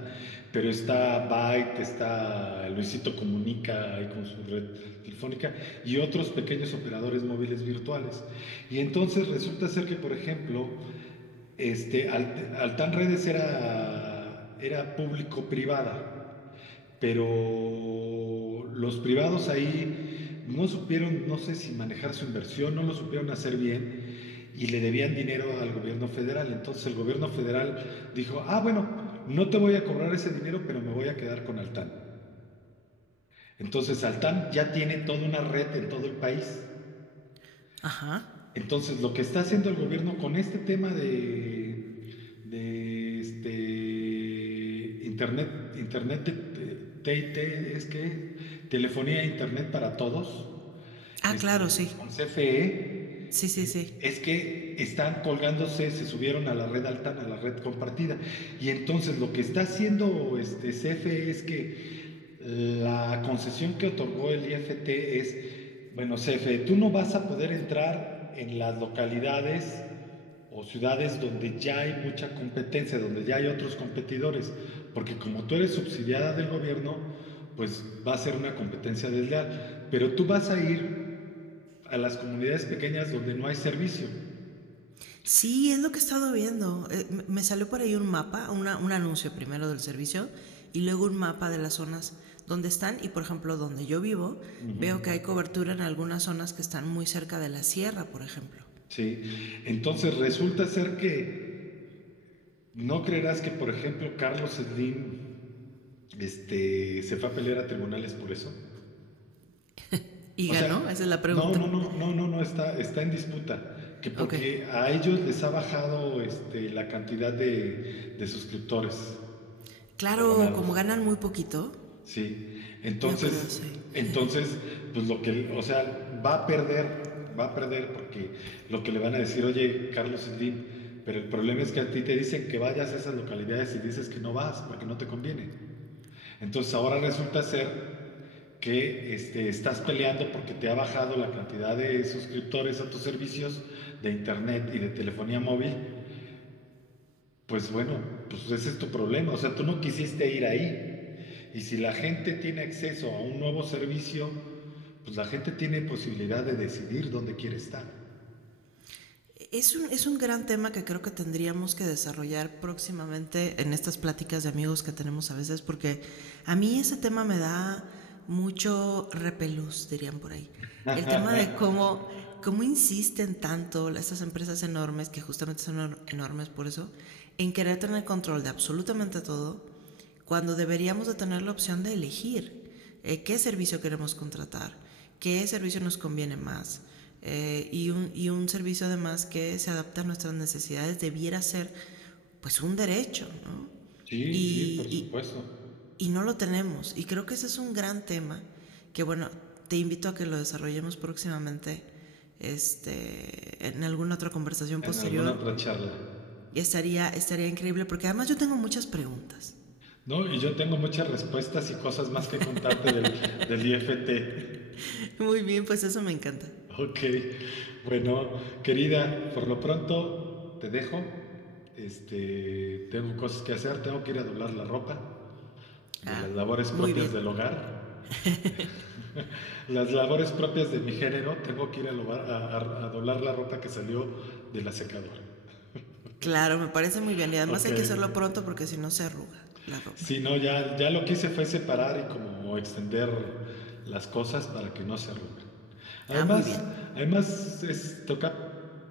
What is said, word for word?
pero está Byte, está Luisito Comunica ahí con su red telefónica y otros pequeños operadores móviles virtuales. Y entonces resulta ser que, por ejemplo, este, Altán Redes era, era público-privada, pero los privados ahí no supieron, no sé si manejar su inversión, no lo supieron hacer bien y le debían dinero al gobierno federal. Entonces el gobierno federal dijo, ah, bueno, no te voy a cobrar ese dinero, pero me voy a quedar con Altán. Entonces Altán ya tiene toda una red en todo el país. Ajá. Entonces lo que está haciendo el gobierno con este tema de, de este, internet, internet T I T, es que telefonía e internet para todos. Ah, este, claro, sí. Con C F E. Sí, sí, sí. Es que están colgándose, se subieron a la red Altán, a la red compartida. Y entonces lo que está haciendo este C F E es que la concesión que otorgó el I F T es, bueno, C F E, tú no vas a poder entrar en las localidades o ciudades donde ya hay mucha competencia, donde ya hay otros competidores, porque como tú eres subsidiada del gobierno, pues va a ser una competencia desleal. Pero tú vas a ir a las comunidades pequeñas donde no hay servicio. Sí, es lo que he estado viendo. Eh, me salió por ahí un mapa, una, un anuncio primero del servicio y luego un mapa de las zonas donde están. Y por ejemplo, donde yo vivo, uh-huh. veo que hay cobertura en algunas zonas que están muy cerca de la sierra, por ejemplo. Sí, entonces resulta ser que no creerás que, por ejemplo, Carlos Slim este, se fue a pelear a tribunales por eso. ¿Y o ganó? Sea, esa es la pregunta. No, no, no, no, no, no está, está en disputa. Que porque okay. a ellos les ha bajado este, la cantidad de, de suscriptores. Claro, abonados. Como ganan muy poquito. Sí, entonces, creo, sí. entonces, pues lo que, o sea, va a perder, va a perder porque lo que le van a decir, oye, Carlos Slim, pero el problema es que a ti te dicen que vayas a esas localidades y dices que no vas porque no te conviene. Entonces ahora resulta ser que este, estás peleando porque te ha bajado la cantidad de suscriptores a tus servicios de internet y de telefonía móvil. Pues bueno, pues ese es tu problema, o sea, tú no quisiste ir ahí. Y si la gente tiene acceso a un nuevo servicio, pues la gente tiene posibilidad de decidir dónde quiere estar. Es un, es un gran tema que creo que tendríamos que desarrollar próximamente en estas pláticas de amigos que tenemos a veces, porque a mí ese tema me da mucho repelús, dirían por ahí. El tema de cómo, cómo insisten tanto estas empresas enormes, que justamente son enormes por eso, en querer tener control de absolutamente todo, cuando deberíamos de tener la opción de elegir eh, qué servicio queremos contratar, qué servicio nos conviene más, eh, y, un, y un servicio además que se adapta a nuestras necesidades debiera ser pues un derecho, ¿no? Sí, y, sí, por supuesto. Y, y no lo tenemos, y creo que ese es un gran tema que, bueno, te invito a que lo desarrollemos próximamente este, en alguna otra conversación posterior. En alguna otra charla. Y estaría, estaría increíble, porque además yo tengo muchas preguntas. No, y yo tengo muchas respuestas y cosas más que contarte del, del I F T. Muy bien, pues eso me encanta. Ok, bueno, querida, por lo pronto te dejo. Este, tengo cosas que hacer, tengo que ir a doblar la ropa. De ah, las labores propias del hogar. Las labores propias de mi género, tengo que ir a, lobar, a, a, a doblar la ropa que salió de la secadora. Claro, me parece muy bien. Y además okay. hay que hacerlo pronto porque si no se arruga la ropa. Sí, no, ya, ya lo que hice fue separar y como extender las cosas para que no se arruguen. Además, ah, además es tocar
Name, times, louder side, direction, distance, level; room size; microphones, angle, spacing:
voice 1, 0.0-11.2 11.6-16.0 16.5-28.9 29.3-31.9 33.4-36.6 37.8-38.0 38.5-41.8 42.1-50.4 50.8-51.7 52.0-52.8 53.2-53.3 53.6-53.7 54.0-62.1 62.4-69.8 70.5-80.9 81.8-84.2 85.2-85.5 94.6-95.0 98.9-101.4 102.7-105.2 106.1-108.5 110.5-110.8 111.3-119.2 120.2-120.6 122.1-123.5 123.9-127.0 127.3-135.5 136.1-137.8 138.3-145.8 146.1-146.4 147.5-150.8 151.2-154.4 155.1-157.9 170.6-171.5 194.1-195.4 204.8-206.0 209.8-213.1 213.5-214.5 216.7-220.2 220.6-221.1 221.7-225.0 225.6-225.8 226.0-227.7 228.1-228.3 229.0-235.2 235.5-236.3 237.1-238.0 239.5-245.4 245.8-248.3, left 2 dB, 30° left, 1.3 m, -30 dB
voice 2, 37.8-38.3 51.2-51.9 53.3-53.9 85.0-98.6 109.8-110.1 110.4-111.5 114.1-114.4 119.7-121.8 123.0-124.2 158.9-159.1 159.5-179.6 180.3-182.5 182.8-192.1 192.4-193.7 194.3-195.0 196.0-199.4 199.7-201.8 202.4-205.4 206.5-209.5 212.2-212.3 212.7-213.1 213.4-213.5 214.7-216.5 226.0-226.3 226.7-227.1 228.0-228.7 236.2-240.1 246.1-246.6, right 5 dB, 60° right, 0.5 m, -30 dB
24.0 x 19.0 x 6.1 m
head